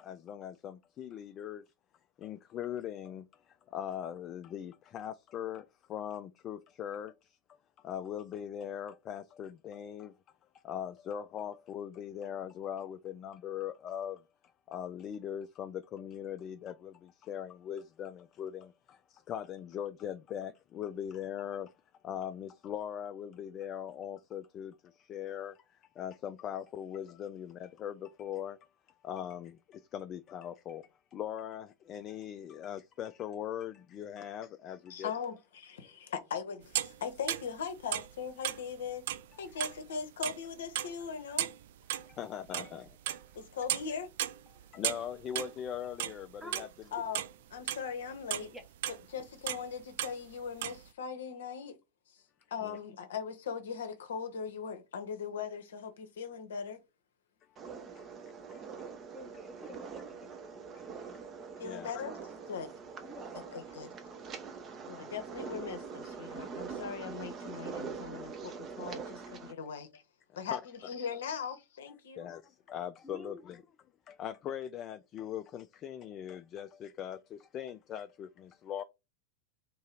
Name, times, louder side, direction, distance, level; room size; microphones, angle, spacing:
voice 1, 0.0-1.6 2.2-10.1 10.6-14.2 14.7-21.7 22.0-25.6 26.0-28.6 29.0-35.1 41.9-43.2 44.7-46.7 52.6-52.8 57.9-58.1 58.5-58.7 59.6-59.7 60.7-60.9 61.6-61.9 70.5-70.6 72.2-73.6 74.1-78.8, left 9 dB, 30° left, 0.3 m, -41 dB
voice 2, 34.9-39.0 39.4-41.5 43.3-44.1 46.9-47.2 47.5-48.5 48.9-51.8 52.1-52.2 52.5-56.8 61.6-62.1 62.5-62.7 63.3-63.9 64.9-70.0 70.4-72.3, left 6 dB, 60° left, 0.7 m, -40 dB
sound 1, 36.7-40.4 40.7-42.1 42.5-43.4 43.7-43.9 44.2-46.7 47.0-47.9 48.3-49.0 49.5-49.6 50.0-50.1 50.5-50.8, right 12 dB, 55° right, 0.4 m, -35 dB
voice 3, 57.6-58.3 59.1-61.0 63.0-63.4 73.0-73.4, equal, ahead, 1.1 m, -50 dB
sound 2, 57.6-69.5, right 5 dB, 30° right, 0.7 m, -44 dB
3.7 x 2.7 x 4.7 m
figure-of-eight pair, 90°, 0 cm